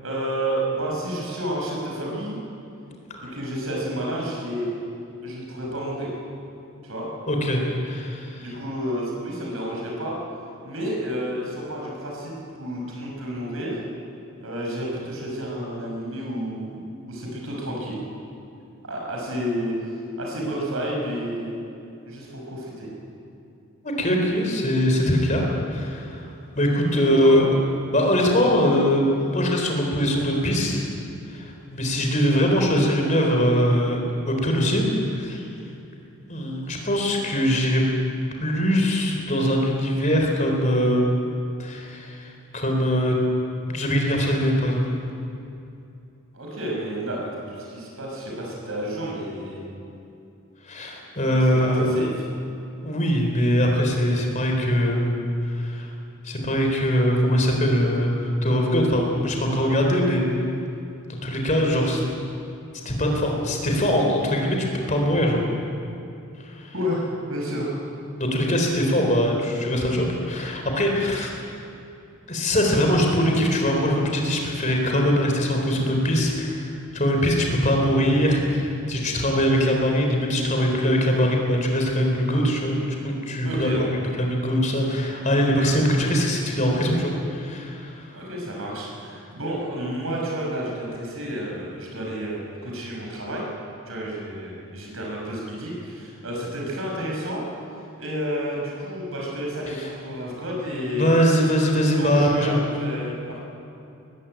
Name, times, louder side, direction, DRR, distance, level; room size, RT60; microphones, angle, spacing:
voice 1, 0.0-2.4 3.2-4.7 5.2-6.1 6.9-7.1 8.4-10.1 10.6-13.8 14.4-16.8 17.1-18.0 18.8-19.7 20.2-21.5 22.0-22.9 27.0-27.4 46.3-49.6 51.3-52.1 66.7-67.8 83.4-83.9 88.1-93.5 93.8-97.4 98.0-101.1 101.9-103.4, equal, 70° right, -2 dB, 5.9 m, -30 dB
voice 2, 7.3-8.5 23.8-26.2 26.5-27.4 27.9-30.8 31.3-34.0 34.3-35.5 36.3-37.8 38.4-41.1 41.6-43.2 43.7-44.8 50.6-51.9 52.8-55.2 55.4-55.9 56.2-60.2 61.2-62.0 62.9-65.4 66.4-66.7 68.2-71.3 72.3-82.8 83.0-83.9 84.2-88.1 99.7-99.9 100.9-102.6, equal, 35° left, 1 dB, 3.9 m, -22 dB
20.5 x 15.0 x 9.1 m, 2.7 s
head